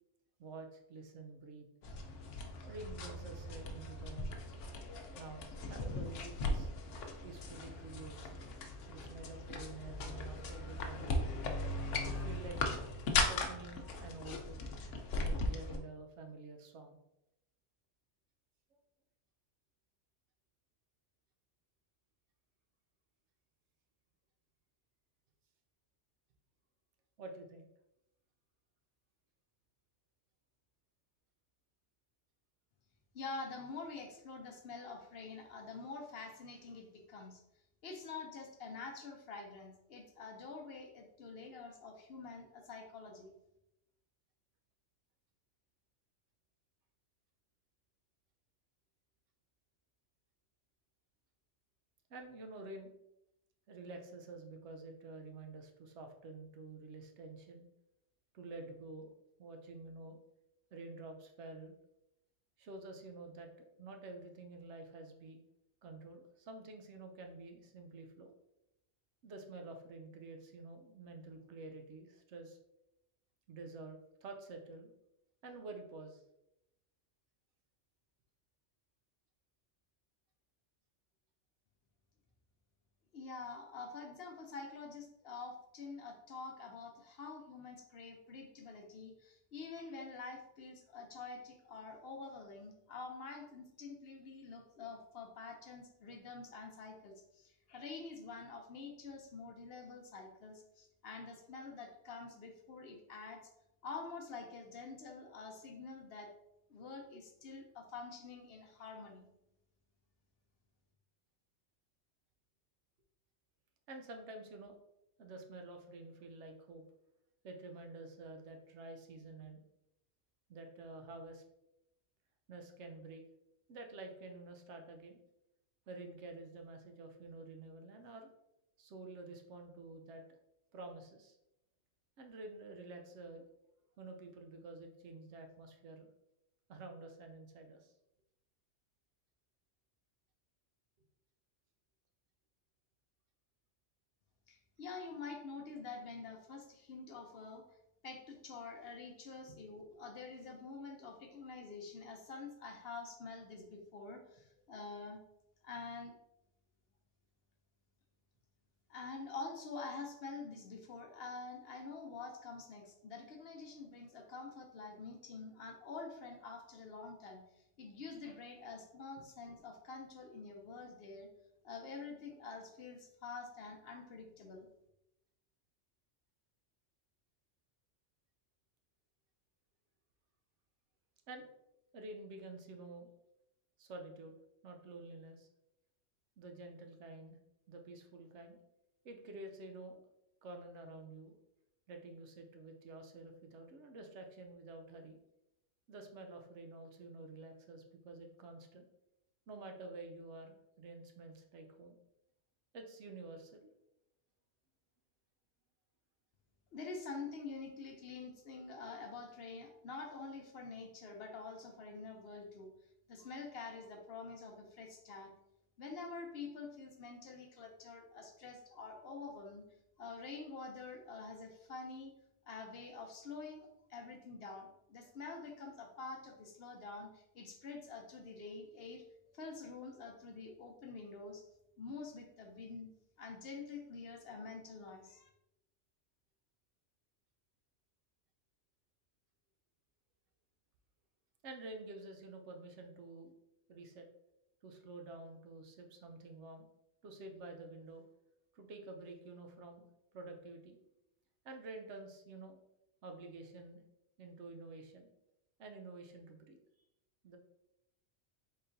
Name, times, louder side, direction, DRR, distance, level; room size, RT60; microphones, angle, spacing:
voice 1, 0.4-1.7 2.6-4.4 5.2-6.7 7.2-8.5 8.9-11.3 12.0-12.9 13.3-14.6 15.2-17.0 27.2-27.7 52.1-52.9 53.7-57.7 58.3-59.1 59.4-60.2 60.7-61.7 62.6-65.4 65.8-68.3 69.2-72.6 73.5-74.9 75.4-76.2 113.9-114.8 115.2-116.8 117.4-119.6 120.5-121.4 122.5-123.2 123.7-125.2 125.9-128.3 128.8-130.2 130.7-131.4 132.2-133.5 134.0-136.1 136.7-137.9 149.5-149.6 181.3-181.5 181.9-183.1 183.8-184.4 184.6-185.5 186.4-187.4 187.7-188.6 189.0-190.0 190.4-191.3 191.9-195.2 195.9-198.8 199.5-202.0 202.7-203.7 241.4-243.3 243.7-244.1 244.6-246.7 247.0-248.0 248.5-249.9 250.1-250.8 251.4-252.6 253.0-253.8 254.2-255.1 255.6-256.6 257.2-257.4, right 3 dB, 75° right, 4 dB, 0.9 m, -49 dB
sound 1, 1.8-15.8, left 2 dB, 85° left, 1.0 m, -38 dB
voice 2, 33.1-37.4 37.8-43.3 83.1-103.5 103.8-106.3 106.7-109.3 144.5-147.6 148.0-155.2 155.6-156.2 158.9-171.3 171.6-174.7 206.7-212.7 213.1-215.3 215.8-219.6 220.0-222.1 222.4-229.0 229.3-231.4 231.8-232.9 233.2-235.3, left 4 dB, 60° left, 3 dB, 0.8 m, -47 dB
4.1 x 3.8 x 2.5 m, 0.84 s
omnidirectional pair, 1.2 m